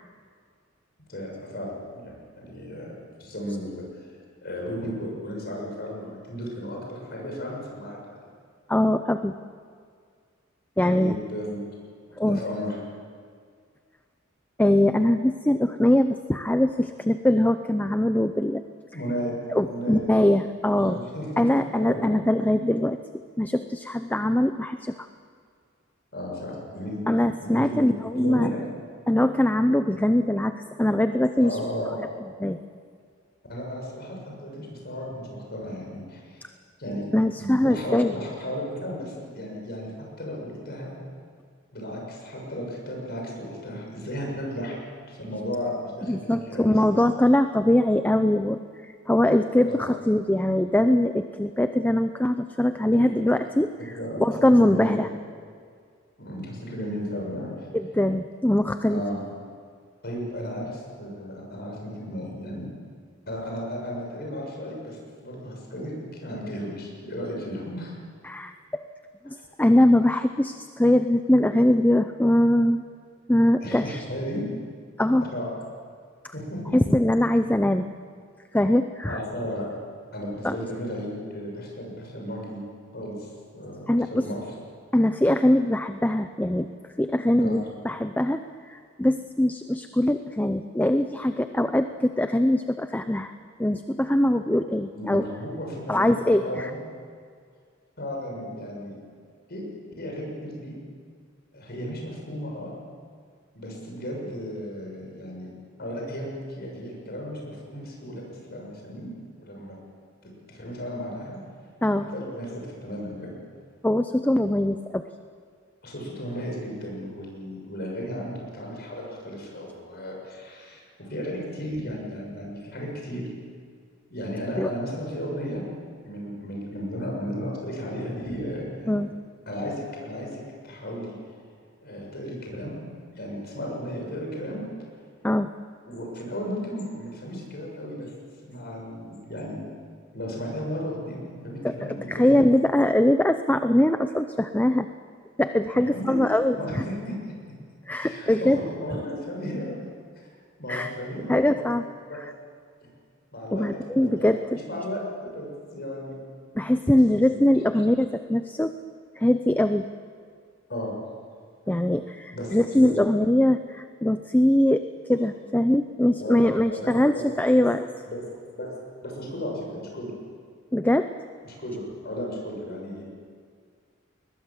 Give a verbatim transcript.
فعلًا، فعلًا يعني اتصال آآ و و ونفسي أعلّم فعلًا الكلمتين دول كانوا أكتر حاجة فعلًا سمّعت عليها. آه أوي. يعني طيب آمم قُل. تحت أمرِك. آآ أنا ناسية الأغنية بس عارف الكليب اللي هو كان عامله بال منايا، أ منايا. منايا آه، أنا أنا أنا ده لغاية دلوقتي ما شُفتش حد عمل واحد شبهه. آه فعلًا، جميل أنا جميل سمعت إن جدًا، هُم أغنية إن هو كان عامله بيغني بالعكس، أنا لغاية دلوقتي مش آه. مستوعبة إزاي. أنا أنا الصراحة لحد دلوقتي مش مستوعب مش مقتنع يعني يعني أنا مش فاهمة باحاول إزاي. باح باحاول أفهم بس يعني يعني حتى لو قُلتها بالعكس، حتى لو كتبتها بالعكس وقُلتها، إزاي هتبان لحن؟ فالموضوع مش داخل دماغي بالضبط، أوي والموضوع أساسًا. طلع طبيعي أوي و هو الكليب خطير، يعني ده من الكليبات اللي أنا ممكن أقعد أتفرّج عليها دلوقتي فكرة وأفضل فكرة منبهرة. جميلة. إمم، كانت فكرة جميلة فعلًا آه. جدًا ومختلفة. آه. طيب أنا عارف أ أنا عارف اللي في دماغي، يعني أنا أنا أ أنا تقريبًا عارف رأيِك بس برضه هاسألِك عن كايروكي، إيه رأيِك فيهم؟ بُص، أنا ما باحبش style رتم الأغاني اللي بيبقى ده. هادي؟ آه. آه. باحس إن أنا عايزة أنام، فاهم؟ أصل أنا أنا بالنسبة لي سمير عيد دخّل دخّل مُعجم خالص أنا فوق بُص، المعقول. أنا في أغاني باحبها، يعني في أغاني مش آه. باحبها، بس مش مش كل الأغاني، لإن في حاجا أوقات بجد أغاني مش بابقى فاهماها، مش بابقى فاهمة هو بيقول إيه أو ما هو أو عايز فعلًا إيه. فعلًا فعلًا يعني في في أغاني كتير ليه هي مش مفهومة آه، بس بجد يعني أو لأ هي هي هي كلامها مش مفهوم بسهولة، بس لمّا تفهميه ولمّا ت تفهمي فعلًا معناها، آه. هتلاقي الأغنية اختلفت تمامًا بجد. هو صوته مميز أوي. صو صوته مميز جدًا وال والأغاني عنده بتعمل حالة مختلفة و وفي أغاني كتير يعني يعني يعني في حاجات كتير، يعني أنا أيوه. أنا مثلًا في أغنية من من من اللي أنا من اللي أنا قُلت لِك عليها دي إمم. أنا عايزِك أنا عايزِك تحاولي آآ تقري الكلام، يعني تسمعي الأغنية وتقري الكلام آه. وفي الأول ممكن ما تفهميش الكلام أوي، بس مع ال يعني لو سمعتيها مرّة و2 هتفهمي تفهمي الأغنية تخيل ليه بقى ليه بقى أسمع أغنية أنا أصلًا مش فاهماها؟ لأ دي حاجة ما صعبة أوي. ما ما بجد. هو ما هو أنتِ هتفهميها ما هو هتفهميها مع حاجة الوقت صعبة. بقى مع الوقت وبعدين ما بجد تفهميش مع الوقت بس يعني باحس إن رتم الأغنية ذات نفسه هادي أوي. آه. يعني رتم بس الأغنية بطيء كده فاهم؟ مش ما ي ما بس يشتغلش في أي بس وقت. بس بس بس مش كله على فكرة، مش كله. بجد؟ مش كله، آه لأ مش كله، يعني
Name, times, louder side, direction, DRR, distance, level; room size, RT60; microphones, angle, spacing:
voice 1, 1.1-2.9 3.2-4.1 4.4-8.2 10.8-11.6 12.3-12.8 18.9-19.3 19.6-20.0 20.8-22.0 26.1-28.6 31.4-32.0 33.5-36.4 36.8-37.0 37.4-39.9 40.2-40.9 41.7-44.7 45.1-47.0 49.6-49.9 52.9-53.2 53.9-55.1 56.2-57.7 58.9-59.2 60.0-62.7 63.3-67.9 73.6-74.5 75.3-75.5 76.3-76.8 79.1-79.7 80.1-82.6 82.9-84.4 87.4-87.6 95.0-96.1 96.4-96.8 98.0-99.0 99.5-99.6 100.0-100.8 101.5-102.7 103.5-105.5 105.8-109.1 109.4-109.8 110.2-111.4 112.1-113.3 115.8-123.2 124.1-125.6 126.0-129.0 129.5-131.1 131.8-132.8 133.1-134.6 135.8-138.1 138.4-139.6 140.1-142.3 145.7-146.2 146.5-147.2 148.0-149.9 150.6-151.6 152.1-152.2 153.3-153.7 153.9-156.2 156.9-157.7 160.7-160.9 162.3-162.9 166.2-166.4 166.7-167.3 167.6-167.7 168.1-168.3 168.5-170.1 171.4-173.0, equal, 55° left, -1 dB, 6.9 m, -34 dB
voice 2, 8.7-9.3 10.8-11.2 12.2-12.4 14.6-18.6 19.5-21.0 21.4-23.0 23.4-25.1 27.1-28.5 29.1-31.6 32.4-32.6 37.1-38.1 46.1-48.6 49.1-53.9 54.2-55.1 57.7-59.0 68.2-68.8 69.3-72.8 73.3-74.0 75.0-75.2 76.7-77.9 78.5-79.2 80.4-80.6 83.9-84.2 84.9-86.7 87.0-93.3 93.6-95.3 95.9-96.7 111.8-112.1 113.8-115.1 124.6-124.7 128.9-129.1 135.2-135.5 141.6-144.9 145.4-146.6 147.9-148.6 150.7-150.9 151.3-151.8 153.5-154.6 156.5-158.7 159.2-159.9 161.7-164.8 165.1-167.9 170.7-171.1, left 1 dB, 10° left, 8 dB, 0.6 m, -22 dB
21.5 x 20.5 x 7.6 m, 2.1 s
head